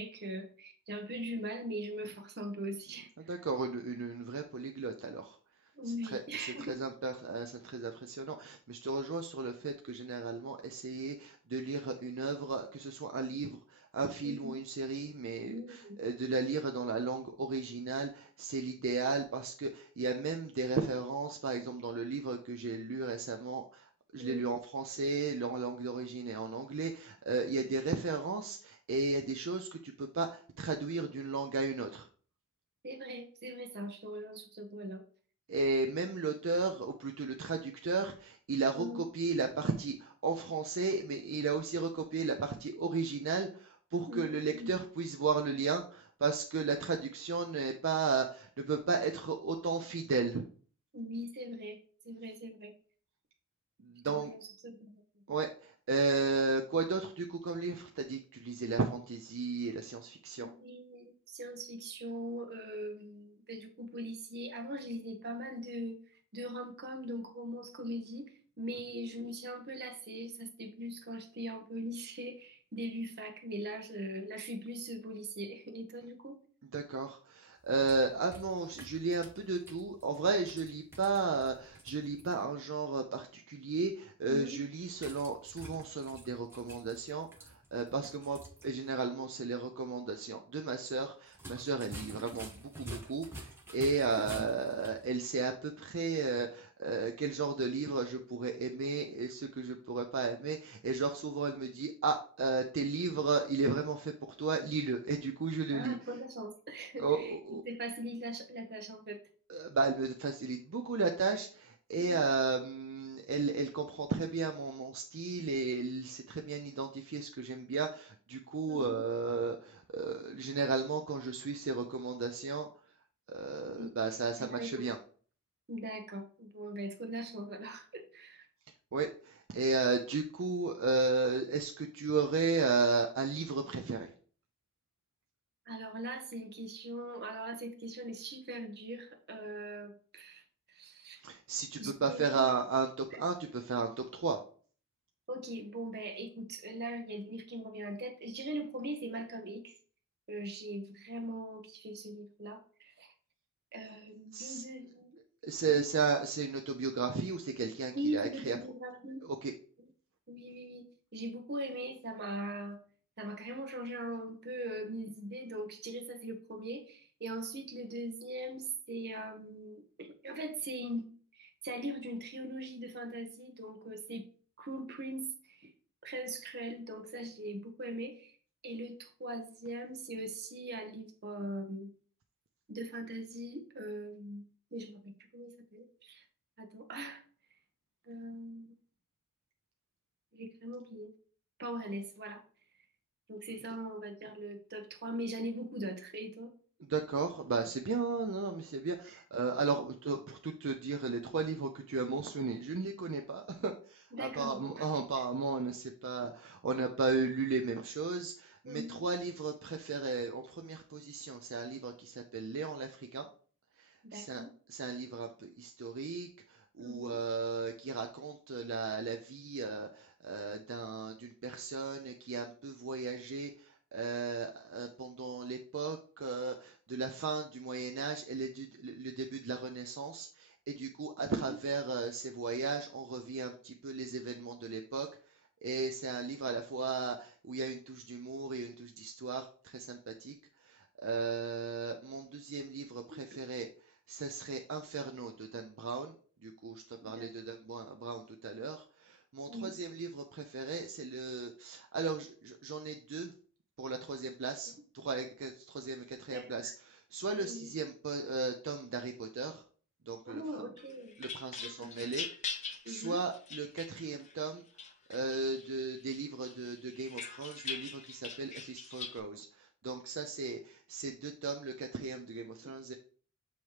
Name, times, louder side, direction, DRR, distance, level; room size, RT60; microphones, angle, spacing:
voice 1, 0.0-3.1 5.8-6.8 14.2-14.6 15.4-16.0 24.2-24.4 32.8-35.0 38.7-39.1 44.1-44.7 50.9-52.7 54.0-55.2 60.4-66.0 66.3-76.4 84.2-84.6 91.9-92.4 94.0-94.5 105.7-107.3 107.6-109.2 112.0-112.2 118.7-119.0 123.6-123.9 124.4-124.9 125.7-128.5 135.7-140.4 140.7-141.2 141.8-142.5 143.1-143.2 145.3-149.7 150.3-153.1 153.7-155.1 155.7-155.9 157.9-159.2 159.8-159.9 160.3-160.8 161.1-162.8 163.2-174.3 174.6-175.7 176.0-178.4 178.6-181.9 182.7-186.2 186.6-187.2 188.1-188.7 190.3-191.1 191.6-192.4 193.3-196.5 204.1-204.9 208.7-209.0 214.0-214.5 216.8-217.2 231.5-231.6 236.5-236.6 243.1-243.4 247.0-247.6 249.5-249.7 256.3-256.7 257.4-257.7 260.2-261.1 261.6-262.1 262.8-263.2, right 1 dB, 50° right, 5 dB, 1.1 m, -41 dB
voice 2, 3.3-5.4 6.1-15.6 16.0-23.9 24.1-32.1 35.5-50.4 53.9-54.3 55.3-60.5 76.7-106.0 107.0-107.6 109.5-122.7 123.3-125.0 128.9-134.1 141.2-144.4 154.3-154.6 155.4-158.6 159.2-159.5 196.9-213.3 213.8-214.4 214.7-223.5 223.9-235.1 235.6-240.3 240.7-243.7 244.1-246.1 246.4-253.3 253.8-259.6 260.1-260.4 261.2-262.3 262.6-264.6 265.1-272.9, right 4 dB, 65° right, 4 dB, 0.6 m, -35 dB
sound 1, 77.6-82.3 84.9-88.7 89.0-89.1 91.3-95.1, right 1 dB, 10° right, 1.1 m, -50 dB
sound 2, 260.8-264.3 264.8-265.7 266.1-269.2, left 5 dB, 35° left, 0.7 m, -43 dB
7.1 x 3.1 x 4.7 m, 0.42 s
head